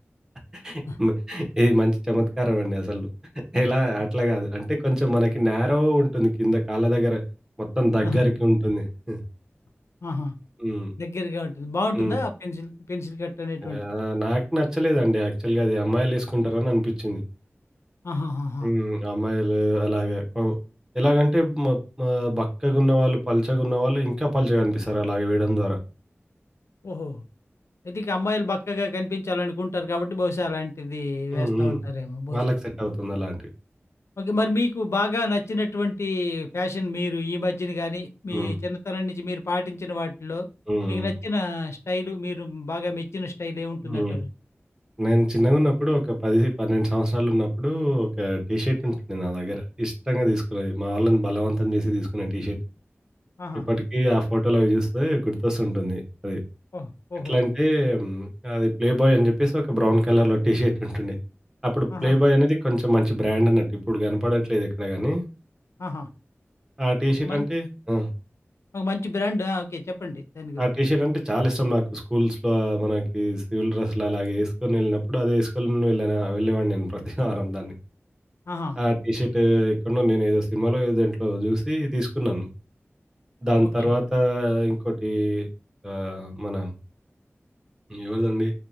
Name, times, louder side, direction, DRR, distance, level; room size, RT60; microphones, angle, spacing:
voice 1, 0.5-3.1 3.5-7.2 7.6-9.2 10.6-10.9 12.0-12.2 13.6-17.2 18.6-20.5 20.9-25.8 31.3-31.8 32.3-33.4 38.3-38.5 40.7-41.1 43.8-44.2 45.0-52.6 53.7-56.4 57.2-61.2 61.6-65.3 66.8-68.1 70.6-77.7 78.8-82.5 83.4-85.5 85.8-86.7 87.9-88.5, equal, 15° right, 0 dB, 0.7 m, -23 dB
voice 2, 10.0-10.3 11.0-13.8 18.0-18.7 26.8-27.2 27.8-32.4 34.2-40.5 40.9-44.3 53.4-53.7 56.7-57.5 61.9-62.1 65.8-66.1 67.2-67.5 68.7-70.7 78.5-78.8 83.8-83.9, left 2 dB, 75° left, 5 dB, 0.3 m, -29 dB
2.7 x 2.0 x 2.5 m, 0.32 s
wide cardioid pair, 55°, 5 cm